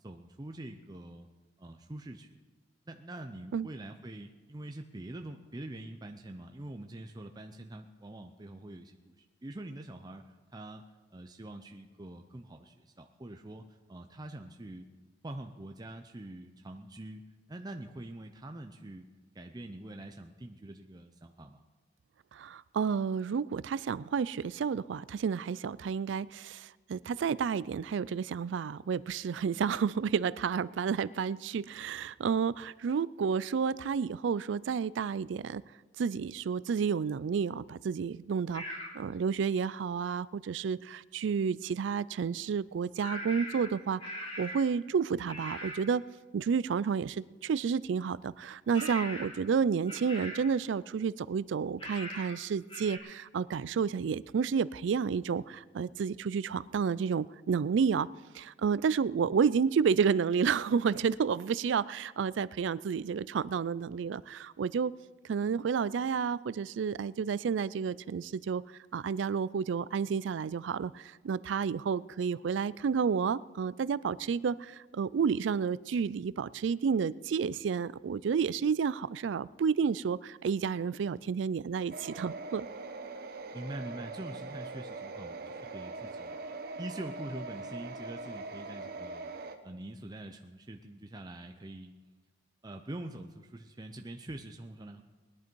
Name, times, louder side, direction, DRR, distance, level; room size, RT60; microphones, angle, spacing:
voice 1, 0.0-1.3 1.6-2.4 2.9-10.8 11.1-14.9 15.2-17.2 17.5-19.1 19.3-21.6 83.5-86.4 86.8-89.3 89.6-91.9 92.6-95.0, right 1 dB, 20° right, 5 dB, 0.6 m, -44 dB
voice 2, 22.3-35.6 36.0-38.6 38.9-46.0 46.3-58.1 58.3-64.9 65.3-68.6 68.9-82.7, right 6 dB, 75° right, 19 dB, 0.4 m, -31 dB
sound 1, 38.5-39.0 43.0-44.7 45.3-45.9 48.7-49.4 49.9-50.5 51.8-52.4 52.7-53.0, left 1 dB, 30° left, 2.5 m, -41 dB
sound 2, 81.9-89.6, right 3 dB, 55° right, 1.0 m, -42 dB
20.0 x 11.0 x 4.6 m, 1.3 s
head